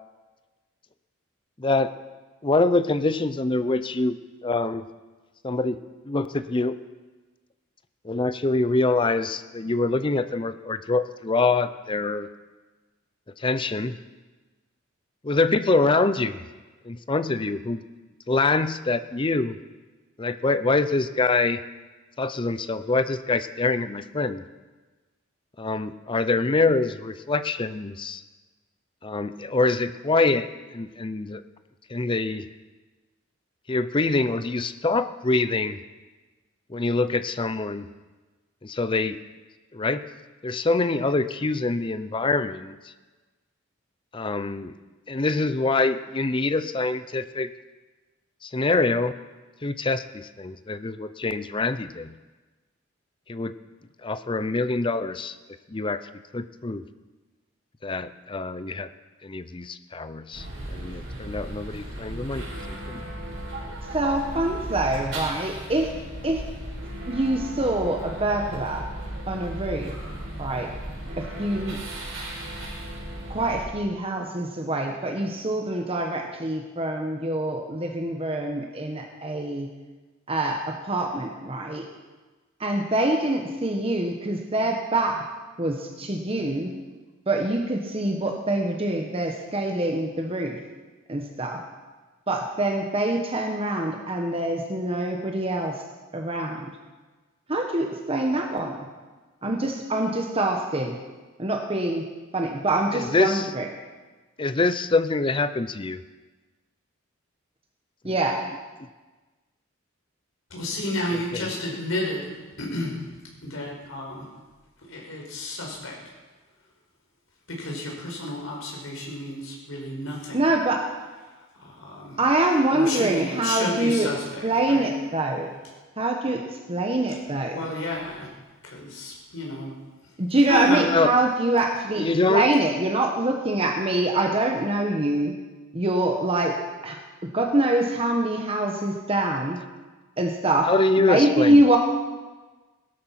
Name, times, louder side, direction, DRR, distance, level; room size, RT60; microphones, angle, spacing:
voice 1, 1.6-1.9 2.4-4.8 5.4-5.8 6.1-6.8 8.0-12.3 13.4-14.0 15.2-16.4 16.8-17.8 18.3-19.6 20.2-21.6 22.2-24.4 25.6-28.2 29.0-31.4 31.9-32.5 33.7-35.8 36.7-37.9 38.6-39.2 39.7-40.0 40.4-42.9 44.1-44.7 45.1-47.5 48.4-49.1 49.6-52.1 53.3-53.6 54.0-55.4 55.7-56.0 56.3-56.8 57.8-58.9 59.2-62.5 62.9-63.0 102.9-103.5 104.4-106.0 108.1-108.2 111.3-111.5 130.8-131.1 132.0-132.5 140.6-141.6, left 3 dB, 25° left, 13 dB, 0.6 m, -25 dB
sound 1, 60.3-73.7, right 1 dB, 75° right, 5.2 m, -36 dB
voice 2, 63.9-65.9 66.2-66.4 67.1-68.8 69.3-69.9 70.4-70.7 71.2-71.8 73.3-79.7 80.3-81.9 82.6-85.2 85.6-86.7 87.3-90.6 91.1-91.6 92.3-95.8 96.1-96.7 97.5-98.8 99.4-100.9 101.4-102.0 102.3-103.7 108.0-108.4 120.3-120.8 122.2-124.1 124.4-125.5 126.0-126.4 126.7-127.6 130.2-135.3 135.7-136.6 136.8-139.6 140.2-140.7 141.0-141.8, right 1 dB, 25° right, 2 dB, 1.2 m, -24 dB
voice 3, 110.5-113.1 113.4-114.3 114.8-116.0 117.5-120.5 121.3-122.2 122.7-125.0 127.5-128.3 128.6-129.7 130.3-130.8, left 1 dB, 80° left, -1 dB, 5.0 m, -31 dB
17.5 x 13.0 x 5.8 m, 1.3 s
head